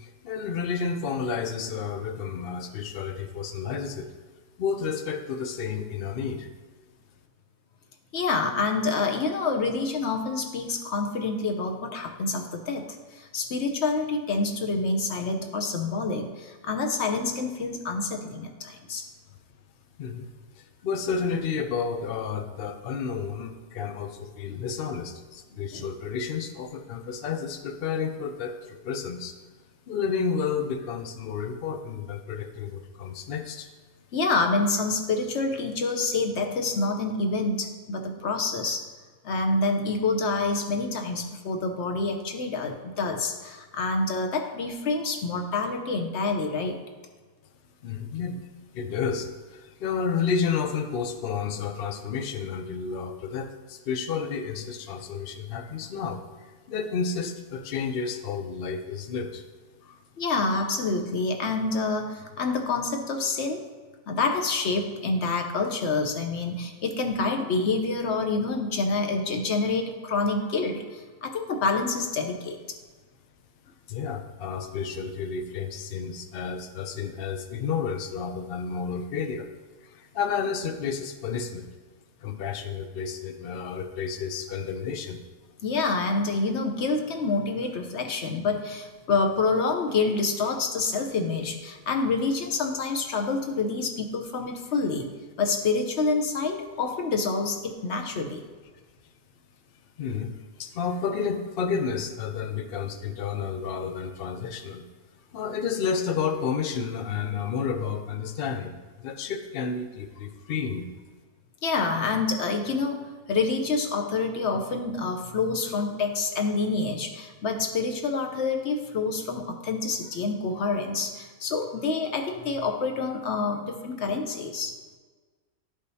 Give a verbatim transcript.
And religion formalizes uh, rhythm, uh, spirituality personalizes it. Both respect to the same inner need. Yeah, and uh, you know, religion often speaks confidently about what happens after death. Spirituality tends to remain silent or symbolic, and that silence can feel unsettling at times. But certainty about uh, the unknown can also feel dishonest. Spiritual traditions often emphasizes preparing for death through presence. Living well becomes more important than predicting what comes next. Yeah, I mean, some spiritual teachers say death is not an event but a process, and then ego dies many times before the body actually do- does, and uh, that reframes mortality entirely, right? Mm, It, it does. Now, religion often postpones uh, transformation until after death. Spirituality insists transformation happens now. That insists uh, changes how life is lived. Yeah, absolutely. And uh, and the concept of sin uh, that has shaped entire cultures. I mean, it can guide behavior or you know gener- ge- generate chronic guilt. I think the balance is delicate. Yeah, uh, spirituality reframes sins as a sin as ignorance rather than moral failure. Awareness replaces punishment. Compassion replaces, uh, replaces condemnation. Yeah, and uh, you know, guilt can motivate reflection, but uh, prolonged guilt distorts the self-image. And religion sometimes struggle to release people from it fully, but spiritual insight often dissolves it naturally. Uh, forgive- forgiveness uh, then becomes internal rather than transactional. Uh, it is less about permission and uh, more about understanding. That shift can be deeply freeing. Yeah, and uh, you know, religious authority often uh, flows from text and lineage, but spiritual authority flows from authenticity and coherence. So they, I think, they operate on uh, different currencies.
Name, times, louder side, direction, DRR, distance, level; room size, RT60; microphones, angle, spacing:
voice 1, 0.0-4.1 4.6-6.5 20.0-20.3 20.6-29.4 29.9-33.7 47.8-48.4 48.7-59.4 59.8-60.0 73.9-79.5 79.8-81.7 82.2-85.2 100.0-104.9 105.3-110.9, left 6 dB, 70° left, 6 dB, 0.5 m, -31 dB
voice 2, 8.1-19.0 24.5-24.7 25.7-25.8 34.1-38.9 39.2-46.8 60.2-63.6 64.1-72.6 85.6-95.1 95.4-98.4 111.6-124.7, left 3 dB, 55° left, 4 dB, 1.0 m, -27 dB
11.5 x 5.0 x 2.7 m, 1.4 s
omnidirectional pair, 1.5 m